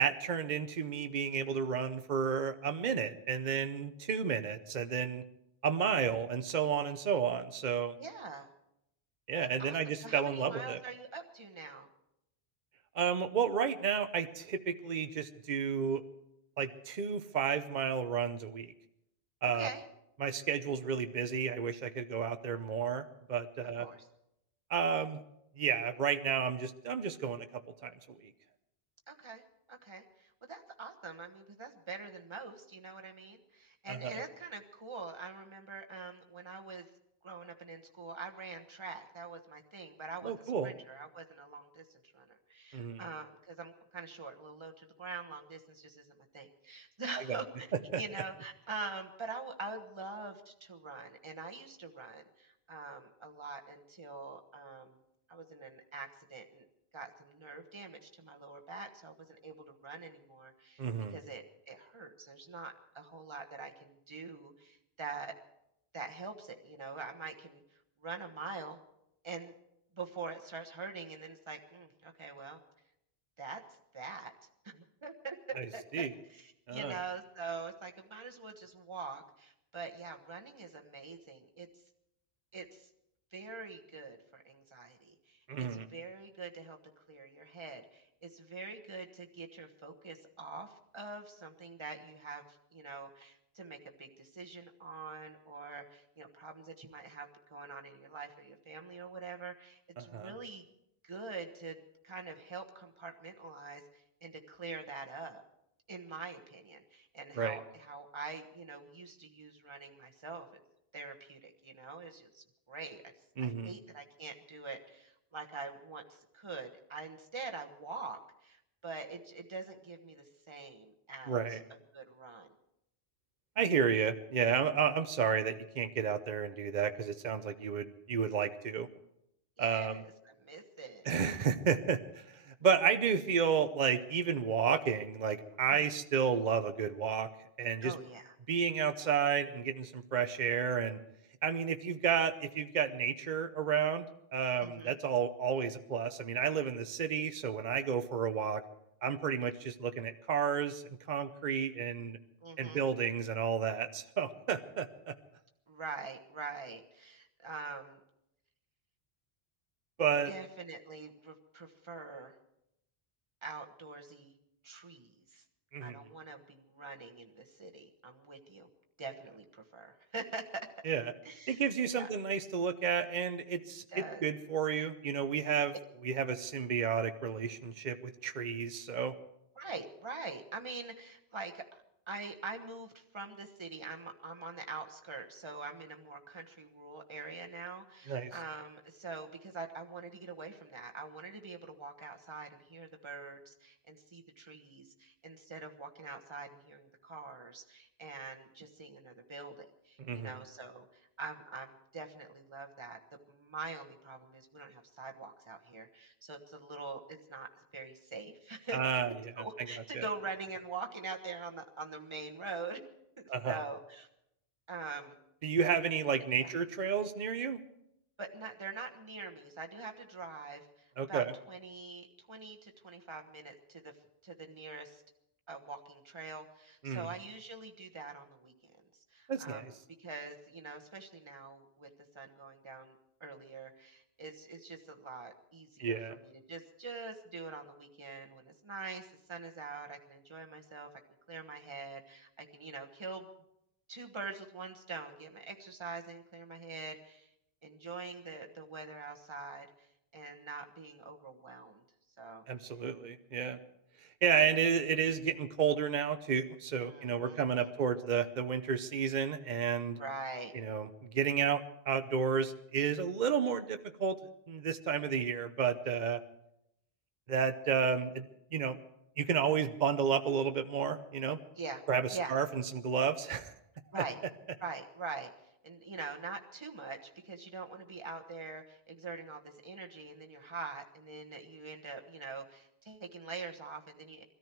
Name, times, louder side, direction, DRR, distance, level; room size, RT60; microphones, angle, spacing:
voice 1, 0.0-5.2 5.6-8.0 9.3-10.8 12.9-16.0 16.6-18.7 19.4-19.7 20.2-23.9 24.7-25.2 25.6-27.5 27.8-27.9 28.2-28.3 33.9-34.2 40.2-40.7 42.7-43.0 47.9-48.0 60.8-61.2 75.6-75.7 75.9-76.1 76.7-76.9 85.5-85.9 100.0-100.3 107.4-107.6 113.4-113.7 121.3-121.6 123.6-128.9 129.6-130.0 131.1-137.3 137.6-137.9 138.5-141.0 141.4-144.1 144.3-148.6 149.0-152.2 152.6-155.1 160.0-160.3 165.7-166.0 170.8-171.0 171.5-175.7 176.0-179.1 188.1-188.3 200.0-200.3 208.7-209.1 209.9-210.0 213.3-213.6 215.4-217.6 221.0-221.3 226.8-227.1 229.3-229.7 235.8-236.1 252.5-253.6 254.2-260.0 260.5-264.2 264.5-266.2 267.3-268.8 269.2-271.4 271.9-273.5, right 7 dB, 50° right, 9 dB, 0.9 m, -32 dB
voice 2, 8.0-8.5 9.6-11.9 19.4-19.8 23.7-24.1 29.1-29.4 29.7-36.9 37.2-55.0 55.3-56.7 56.9-65.3 65.9-67.6 68.0-68.8 69.2-69.5 69.9-72.6 73.4-73.6 73.9-74.3 74.6-81.7 82.5-82.9 83.3-100.6 101.0-101.8 102.0-105.4 105.9-110.6 110.9-113.1 113.4-121.6 121.9-122.6 129.6-131.1 135.7-136.0 137.8-138.3 144.6-145.0 152.4-152.8 155.7-158.0 160.3-162.4 163.4-164.3 164.6-165.4 165.8-168.7 169.0-170.7 171.2-171.6 171.9-172.1 173.9-174.2 179.6-181.8 182.1-203.0 203.3-212.8 213.2-214.1 214.7-215.2 216.4-216.5 218.2-223.9 224.2-225.0 225.5-228.5 228.9-231.9 232.1-240.9 241.3-243.3 243.9-247.3 247.6-249.9 250.1-251.8 252.2-252.8 256.8-257.9 259.9-260.5 271.6-271.8 272.1-272.3 273.9-274.2 274.6-284.2, right 4 dB, 30° right, 3 dB, 1.3 m, -45 dB
22.5 x 13.5 x 4.6 m, 0.79 s
omnidirectional pair, 1.1 m